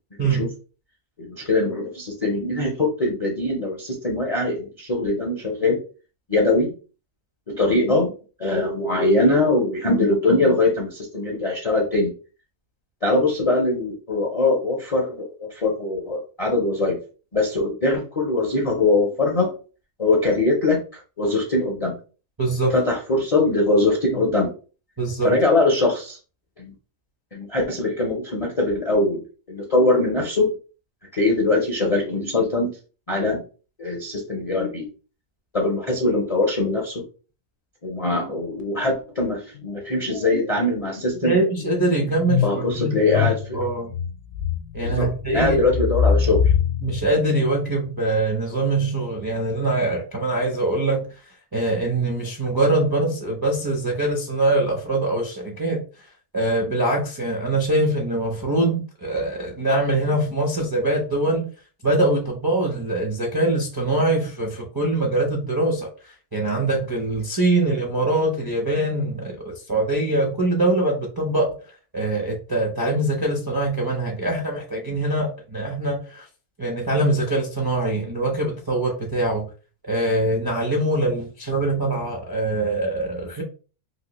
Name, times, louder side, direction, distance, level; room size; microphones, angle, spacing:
voice 1, 1.2-5.8 6.3-6.7 7.5-8.1 8.4-12.1 13.0-17.0 17.3-19.5 20.0-21.9 22.7-24.5 25.2-26.2 26.6-26.7 27.3-30.5 31.1-32.7 33.1-33.4 33.8-34.9 35.5-37.0 37.8-41.3 42.4-43.6 44.8-45.1 45.3-46.5, left 2 dB, 45° left, 0.4 m, -22 dB
voice 2, 22.4-22.7 25.0-25.4 41.2-43.9 44.7-45.6 46.8-51.0 51.5-55.8 56.3-61.5 61.8-71.6 71.9-76.3 76.6-79.5 79.8-83.4, right 2 dB, 30° right, 0.4 m, -23 dB
sound 1, 38.6-38.9 39.2-48.0, left 6 dB, 65° left, 0.9 m, -26 dB
3.1 x 2.7 x 3.0 m
omnidirectional pair, 1.6 m